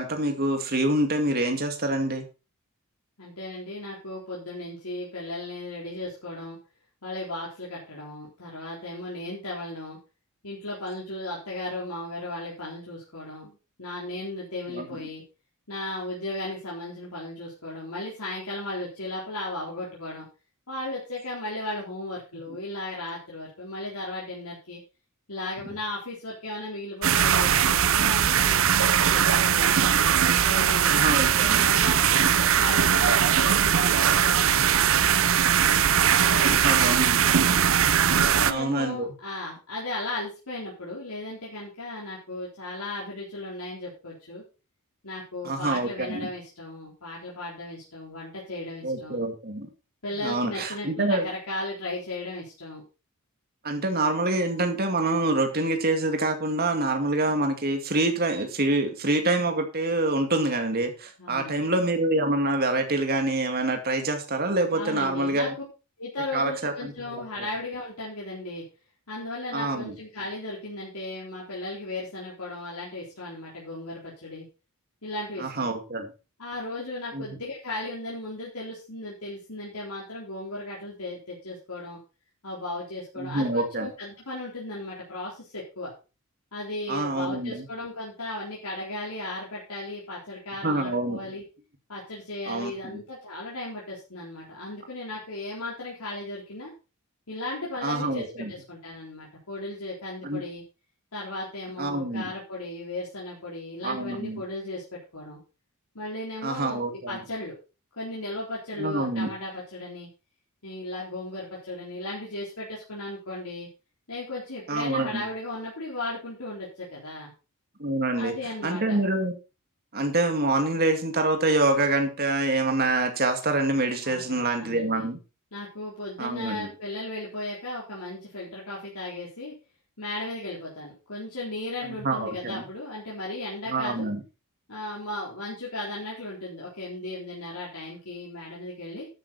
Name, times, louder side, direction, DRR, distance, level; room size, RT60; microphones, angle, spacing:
voice 1, 0.0-2.3 14.7-15.0 30.9-31.7 32.2-32.3 36.5-37.2 38.5-39.1 45.4-46.3 48.8-49.7 50.2-51.3 53.6-65.5 66.3-67.5 69.5-70.0 75.4-76.1 77.1-77.4 83.2-83.9 86.9-87.6 90.6-91.2 92.5-93.0 97.8-98.5 100.2-100.4 101.8-102.3 103.8-104.4 106.4-107.2 108.8-109.3 114.7-115.2 117.8-118.3 118.6-119.3 119.9-125.2 126.2-126.7 131.9-132.6 133.7-134.2, right 2 dB, 45° right, 5 dB, 2.3 m, -26 dB
voice 2, 3.2-6.6 7.0-10.0 10.4-15.2 15.7-20.3 20.7-24.8 25.3-29.8 30.4-31.1 31.4-35.5 36.2-37.6 38.1-44.4 45.0-49.2 50.0-52.8 61.2-61.7 64.7-65.5 66.0-68.7 69.1-74.5 75.0-75.7 76.4-82.0 82.4-85.9 86.5-91.4 91.9-96.7 97.3-100.6 101.1-105.4 105.9-107.5 108.0-110.1 110.6-113.7 114.1-117.3 118.1-119.0 124.0-125.1 125.5-129.5 130.0-134.1 134.7-139.1, left 2 dB, 80° left, -6 dB, 4.0 m, -36 dB
sound 1, 27.0-38.5, right 8 dB, 60° right, 0.7 m, -20 dB
12.0 x 9.0 x 4.3 m, 0.32 s
head